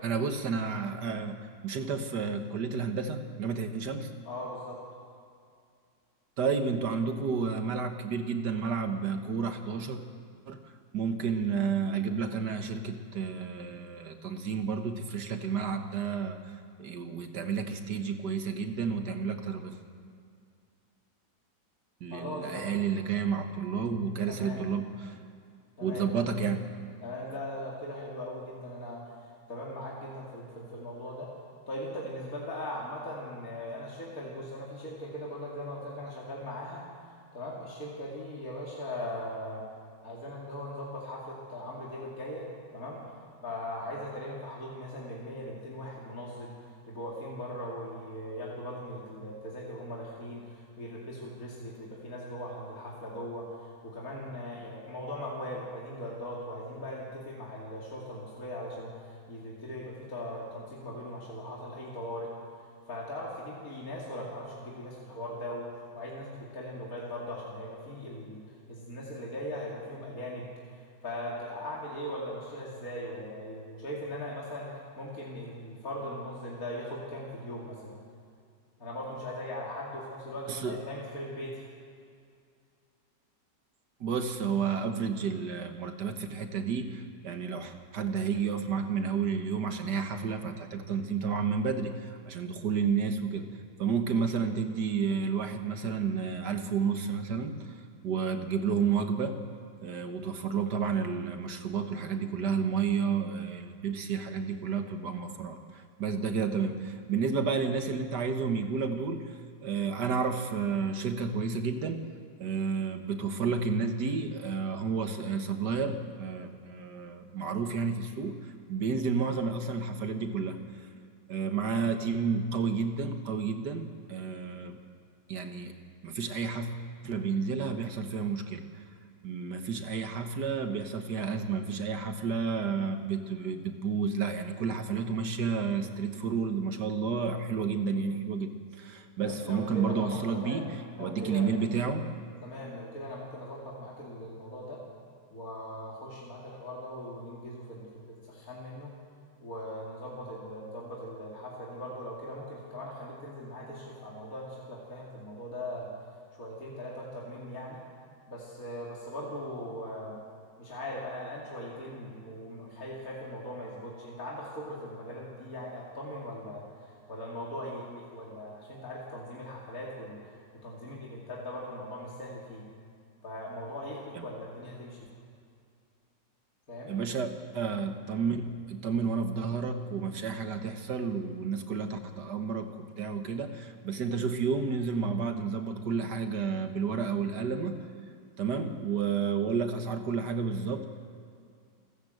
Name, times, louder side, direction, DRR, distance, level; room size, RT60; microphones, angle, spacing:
voice 1, 0.0-1.4 1.6-4.1 6.4-10.0 10.5-10.6 10.9-19.8 22.0-25.2 25.8-26.7 80.5-80.8 84.0-93.5 93.8-97.7 98.0-99.4 99.8-109.3 109.6-112.0 112.4-120.9 121.3-124.8 125.3-125.8 126.0-126.7 127.0-128.6 129.2-140.7 141.0-142.1 174.1-174.2 176.9-178.4 178.7-182.7 183.0-187.8 188.4-190.9, right 5 dB, 70° right, 7 dB, 1.9 m, -31 dB
voice 2, 4.2-4.8 22.1-22.7 24.3-24.6 25.8-26.1 27.0-31.3 31.7-39.6 40.0-42.5 42.7-43.0 43.4-46.5 46.9-62.3 62.9-74.7 75.0-78.0 78.8-81.6 139.2-141.5 142.4-144.8 145.3-148.9 149.4-155.9 156.3-157.8 158.3-160.2 160.6-172.7 173.2-175.1 176.7-177.1, left 1 dB, 55° left, -4 dB, 3.0 m, -40 dB
28.5 x 13.0 x 7.9 m, 2.3 s
omnidirectional pair, 1.9 m